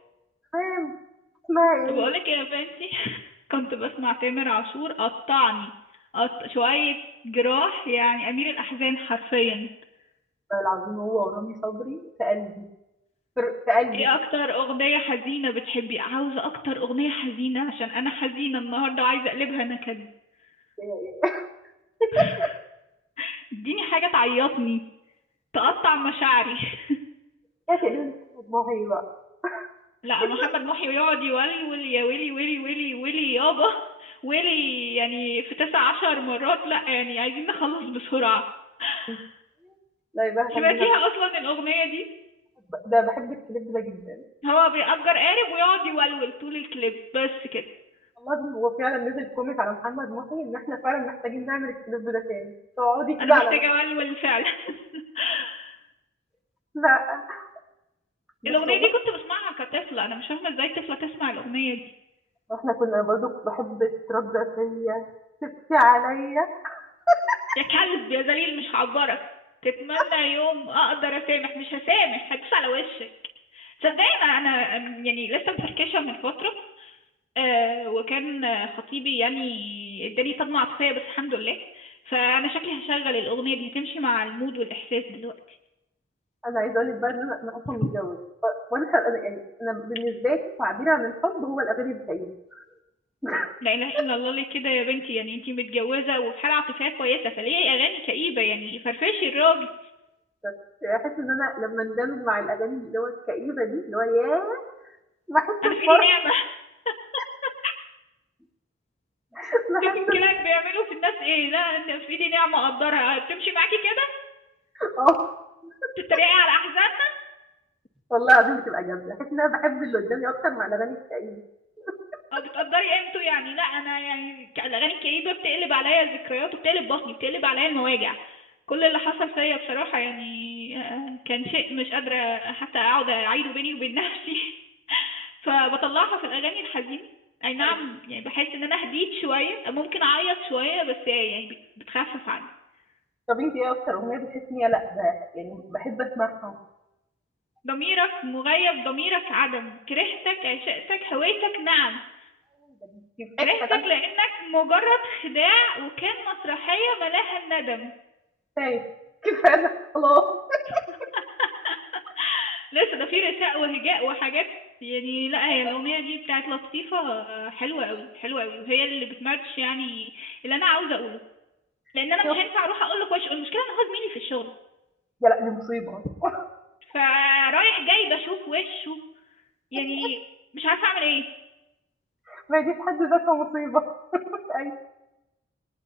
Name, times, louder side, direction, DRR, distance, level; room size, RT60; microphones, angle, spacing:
voice 1, 0.5-0.9 1.5-2.1 10.5-12.6 13.4-14.1 20.8-21.4 22.0-22.5 27.7-29.0 29.4-29.7 30.2-30.5 39.1-39.2 39.7-39.8 40.1-40.9 42.7-44.2 48.2-53.6 56.7-57.5 58.4-58.9 62.5-65.0 65.4-67.6 69.9-70.0 86.4-88.2 88.4-92.6 93.2-93.5 93.9-94.1 100.4-100.5 100.8-104.6 105.3-106.0 107.2-107.3 109.3-110.2 114.8-115.3 115.6-116.2 118.1-121.4 121.8-122.0 137.6-137.7 143.3-146.5 152.8-153.8 158.6-158.8 159.2-161.1 172.2-172.3 175.2-176.5 179.9-180.1 182.3-183.9 184.1-184.7, equal, 5° right, 1 dB, 1.5 m, -25 dB
voice 2, 1.9-5.7 6.1-7.0 7.2-9.7 14.0-20.1 22.1-22.5 23.2-24.8 25.5-27.0 30.0-38.4 38.8-39.3 40.5-42.0 44.4-47.6 53.2-54.7 55.1-55.8 58.4-61.8 67.7-69.2 69.6-73.1 73.5-76.5 76.8-76.9 77.4-85.3 93.6-99.7 105.6-106.4 106.9-107.0 107.6-107.7 109.8-114.1 116.1-117.1 122.3-128.4 128.7-134.5 134.9-137.0 137.4-141.5 141.9-142.4 147.6-152.0 153.4-157.9 161.4-164.4 164.8-171.2 171.9-174.5 176.9-179.0 179.7-180.2 180.5-181.3, left 4 dB, 35° left, 3 dB, 0.8 m, -24 dB
20.5 x 19.5 x 2.7 m, 0.90 s
head